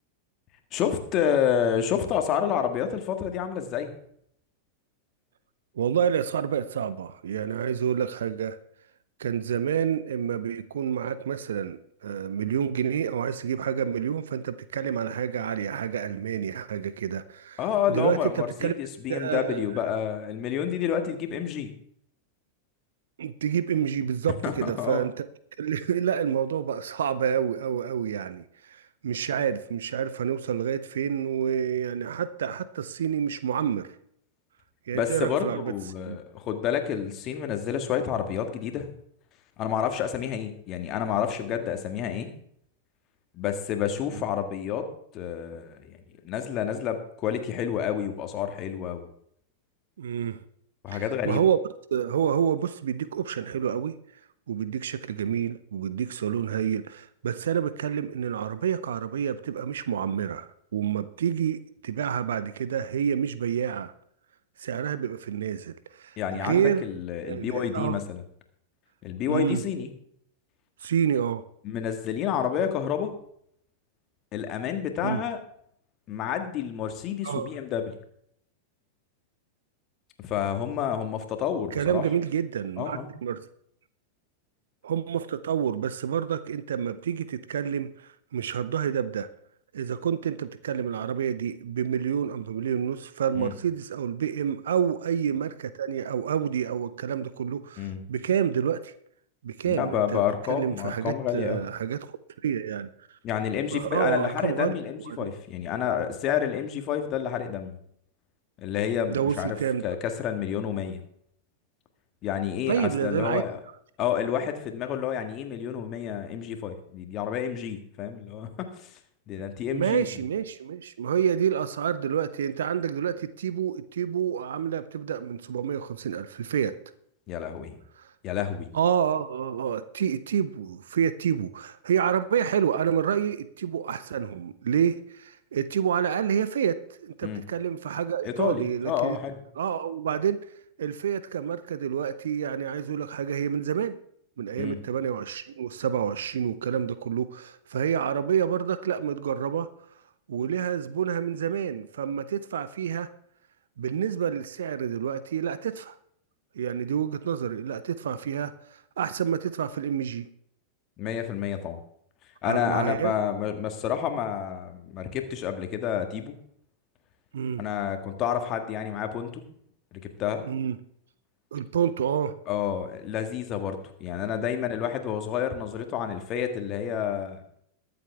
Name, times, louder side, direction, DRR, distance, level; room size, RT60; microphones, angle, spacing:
voice 1, 0.7-3.9 17.6-21.7 24.4-25.0 34.9-38.9 39.6-42.3 43.3-44.9 45.1-49.1 50.8-51.4 66.2-68.2 69.0-69.9 71.6-73.1 74.3-75.4 76.1-77.9 80.2-82.0 82.8-83.1 93.4-93.5 97.8-98.0 99.6-101.6 103.2-107.8 108.6-109.6 109.8-111.0 112.2-113.6 114.0-118.5 119.3-120.1 127.3-127.8 128.2-128.7 137.2-137.4 138.2-139.4 144.6-144.8 161.0-161.8 162.4-166.4 167.6-169.4 169.9-170.4 172.5-177.4, left 9 dB, 35° left, 6 dB, 1.8 m, -29 dB
voice 2, 5.8-8.6 9.2-18.7 19.1-19.8 23.2-25.3 25.6-33.9 34.9-35.7 36.1-36.2 44.1-44.2 50.0-50.4 50.9-51.6 51.9-54.0 54.5-63.9 64.6-66.9 67.2-68.0 69.3-69.6 70.8-71.4 75.0-75.2 77.2-77.5 81.7-83.4 84.8-89.3 89.7-98.9 99.4-100.2 100.5-102.9 103.7-104.7 105.1-105.3 109.1-109.8 112.7-113.4 119.7-126.8 128.0-128.1 128.7-139.2 139.6-140.4 140.8-144.0 144.4-149.7 150.3-153.1 153.8-155.9 156.6-160.3 162.5-163.1 167.3-167.6 170.4-170.8 171.5-172.4, right 8 dB, 65° right, 15 dB, 0.6 m, -28 dB
22.5 x 7.8 x 3.5 m, 0.69 s
figure-of-eight pair, 90°, 0 cm